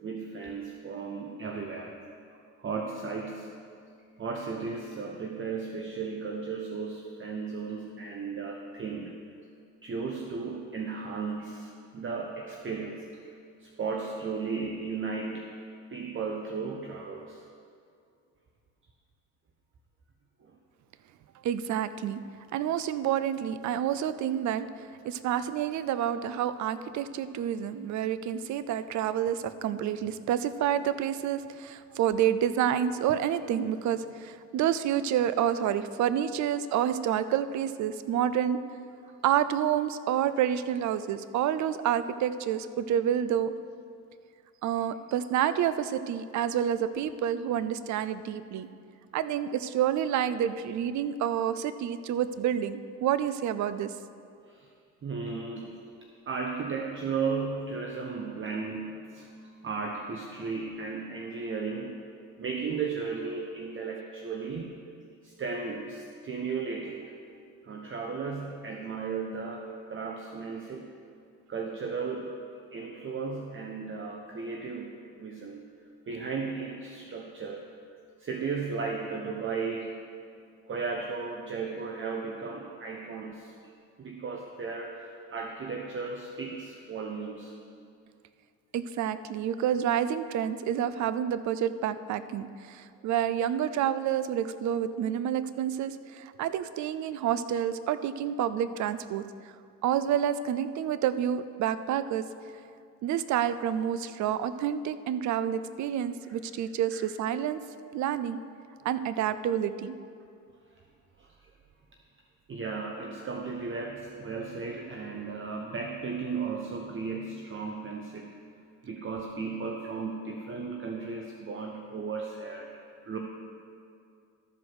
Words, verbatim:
with fans from everywhere. Hot sites, hot cities uh, prepare special culture shows, fan zones, and uh, themed tours to enhance the experience. Sports slowly unite people through travels. Exactly. And most importantly, I also think that it's fascinating about how architecture tourism, where you can say that travelers have completely specified the places for their designs or anything because those future or sorry furnitures or historical places, modern art homes or traditional houses, all those architectures would reveal the uh, personality of a city as well as the people who understand it deeply. I think it's really like the reading a city through its building. What do you say about this? Hmm, architectural tourism blends art, history, and engineering, making the journey intellectually stem- stimulating. Uh, travelers admire the craftsmanship, cultural influence, and uh, creative vision behind each structure. Cities like Dubai, Kyoto, Jaipur have become icons because their architecture speaks volumes. Exactly, because rising trends is of having the budget backpacking, where younger travelers would explore with minimal expenses. I think staying in hostels or taking public transports, as well as connecting with a few backpackers. This style promotes raw, authentic, and travel experience, which teaches resilience, planning, and adaptability. Yeah, it's completely well, well said. And uh, backpacking also creates strong friendship because people from different countries bond over shared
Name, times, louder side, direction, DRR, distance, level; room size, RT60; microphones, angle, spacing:
voice 1, 0.0-1.9 2.6-3.7 4.2-9.2 9.8-17.4 20.4-20.5 31.9-32.0 39.1-39.2 54.5-54.7 55.0-55.8 56.3-62.1 62.4-64.8 65.2-67.2 67.6-70.9 71.5-72.4 72.7-75.7 76.1-77.6 78.2-80.1 80.7-83.6 84.0-87.6 106.2-106.4 106.9-107.1 108.8-108.9 111.2-111.5 112.5-118.4 118.8-122.7 123.0-123.2, right 4 dB, 35° right, 1 dB, 0.9 m, -35 dB
voice 2, 21.4-22.2 22.5-24.7 25.0-38.6 39.2-43.5 44.6-48.7 49.1-53.9 88.7-99.2 99.8-102.2 103.0-107.6 107.9-108.4 108.8-110.0, right 10 dB, 60° right, 14 dB, 0.6 m, -28 dB
13.0 x 4.7 x 6.2 m, 2.3 s
supercardioid pair, 80°, 33 cm